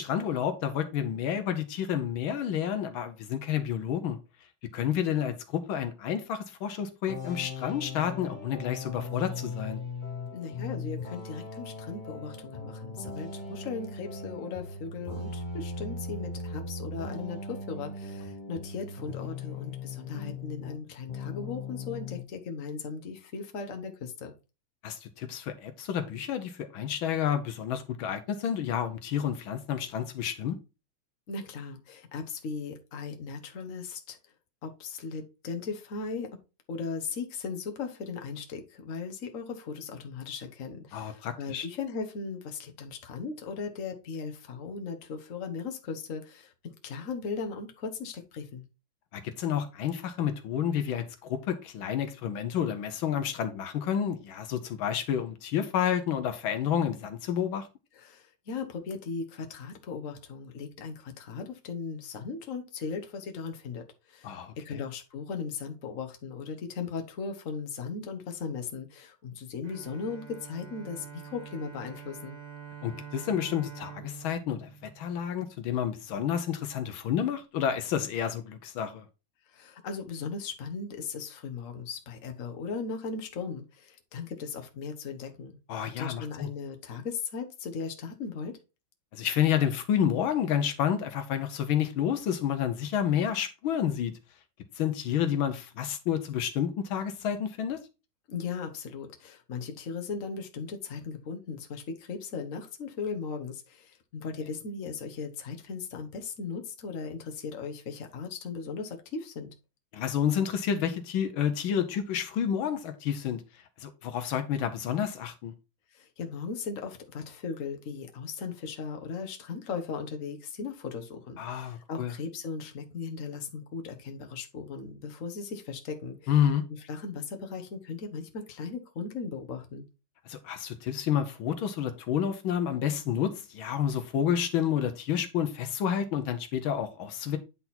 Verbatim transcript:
Strandurlaub, da wollten wir mehr über die Tiere im Meer lernen, aber wir sind keine Biologen. Wie können wir denn als Gruppe ein einfaches Forschungsprojekt am Strand starten, ohne gleich so überfordert zu sein? Naja, also ihr könnt direkt am Strand Beobachtungen machen. Sammelt Muscheln, Krebse oder Vögel und bestimmt sie mit Apps oder einem Naturführer. Notiert Fundorte und Besonderheiten in einem kleinen Tagebuch und so entdeckt ihr gemeinsam die Vielfalt an der Küste. Hast du Tipps für Apps oder Bücher, die für Einsteiger besonders gut geeignet sind? Ja, um Tiere und Pflanzen am Strand zu bestimmen? Na klar, Apps wie iNaturalist, Obsidentify oder Seek sind super für den Einstieg, weil sie eure Fotos automatisch erkennen. Ah, Bei praktisch. Büchern helfen Was lebt am Strand oder der B L V Naturführer Meeresküste mit klaren Bildern und kurzen Steckbriefen. Aber gibt es denn auch einfache Methoden, wie wir als Gruppe kleine Experimente oder Messungen am Strand machen können? Ja, so zum Beispiel, um Tierverhalten oder Veränderungen im Sand zu beobachten? Ja, probiert die Quadratbeobachtung. Legt ein Quadrat auf den Sand und zählt, was ihr darin findet. Ah, Ihr könnt okay. auch Spuren im Sand beobachten oder die Temperatur von Sand und Wasser messen, um zu sehen, wie Sonne und Gezeiten das Mikroklima beeinflussen. Und gibt es denn bestimmte Tageszeiten oder Wetterlagen, zu denen man besonders interessante Funde macht? Oder ist das eher so Glückssache? Also besonders spannend ist es frühmorgens bei Ebbe oder nach einem Sturm. Dann gibt es oft mehr zu entdecken. Oh Habt ihr ja, schon macht Sinn. eine Tageszeit, zu der ihr starten wollt? Also ich finde ja den frühen Morgen ganz spannend, einfach weil noch so wenig los ist und man dann sicher mehr Spuren sieht. Gibt es denn Tiere, die man fast nur zu bestimmten Tageszeiten findet? Ja, absolut. Manche Tiere sind an bestimmte Zeiten gebunden, zum Beispiel Krebse nachts und Vögel morgens. Wollt ihr wissen, wie ihr solche Zeitfenster am besten nutzt oder interessiert euch, welche Art dann besonders aktiv sind? Ja, also uns interessiert, welche Ti äh, Tiere typisch früh morgens aktiv sind. Also worauf sollten wir da besonders achten? Ja, morgens sind oft Wattvögel wie Austernfischer oder Strandläufer unterwegs, die nach Futter suchen. Ah, Auch cool. Krebse und Schnecken hinterlassen gut erkennbare Spuren, bevor sie sich verstecken. Mhm. In flachen Wasserbereichen könnt ihr manchmal kleine Grundeln beobachten. Also hast du Tipps, wie man Fotos oder Tonaufnahmen am besten nutzt? Ja, um so Vogelstimmen oder Tierspuren festzuhalten und dann später auch auszuwerten?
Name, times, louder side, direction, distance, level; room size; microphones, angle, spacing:
voice 1, 0.0-4.2 4.7-9.8 24.8-30.6 40.9-41.7 49.1-57.7 64.2-64.8 72.8-79.0 85.7-86.5 89.1-94.1 94.8-97.8 109.9-113.4 113.8-115.5 121.4-122.1 126.3-126.6 130.3-137.4, left 9 dB, 80° left, 1.6 m, -30 dB
sound 1, 7.1-20.8 21.1-22.3, left 3 dB, 25° left, 1.4 m, -38 dB
voice 2, 10.3-24.3 31.3-34.2 34.6-36.3 36.7-48.6 57.9-72.4 79.5-88.5 98.3-109.5 115.9-126.3 126.9-129.8, left 5 dB, 45° left, 1.5 m, -37 dB
Bowed string instrument, 69.6-75.8, right 7 dB, 60° right, 2.9 m, -46 dB
9.3 x 3.9 x 4.2 m
omnidirectional pair, 2.2 m